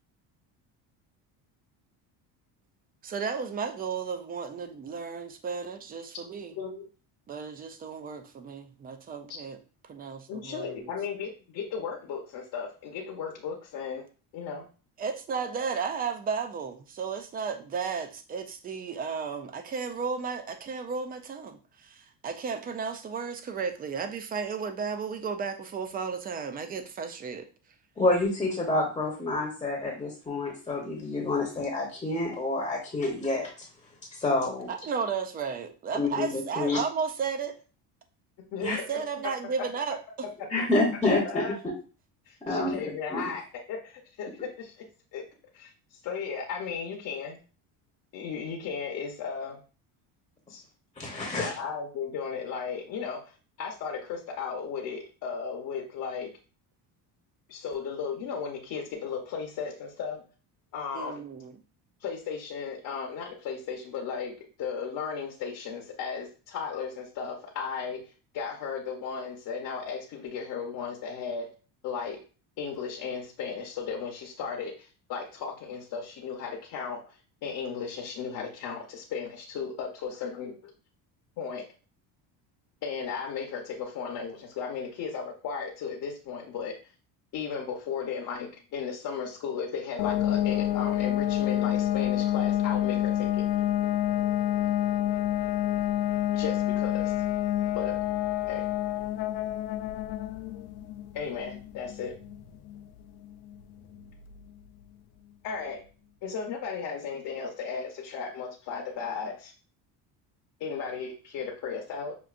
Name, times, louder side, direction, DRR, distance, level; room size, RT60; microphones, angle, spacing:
voice 1, 3.0-6.5 7.3-9.6 9.8-10.9 15.0-27.5 34.7-37.6 38.7-40.3 60.9-61.5, right 5 dB, 25° right, 7 dB, 0.3 m, -34 dB
voice 2, 10.3-14.1 14.3-14.7 38.5-38.9 40.6-40.7 41.1-41.5 42.3-43.4 43.7-44.8 45.1-45.2 45.5-47.4 48.1-49.6 50.5-50.6 51.3-56.3 57.5-60.2 60.7-61.2 62.0-71.5 71.8-72.2 72.6-80.7 81.4-81.6 82.8-86.8 87.3-93.5 96.3-97.1 97.7-98.0 98.5-98.6 101.1-102.1 105.4-105.8 106.2-109.5 110.6-112.2, left 6 dB, 50° left, -1 dB, 0.8 m, -35 dB
voice 3, 28.0-33.5 34.1-34.7 35.9-36.8 38.6-38.8 40.5-41.4 42.4-42.7 43.1-43.2 51.0-51.5, left 2 dB, 10° left, -1 dB, 0.8 m, -28 dB
sound 1, 90.0-104.6, left 12 dB, 70° left, 0.5 m, -28 dB
5.9 x 2.5 x 2.4 m, 0.36 s
cardioid pair, 150°, 41 cm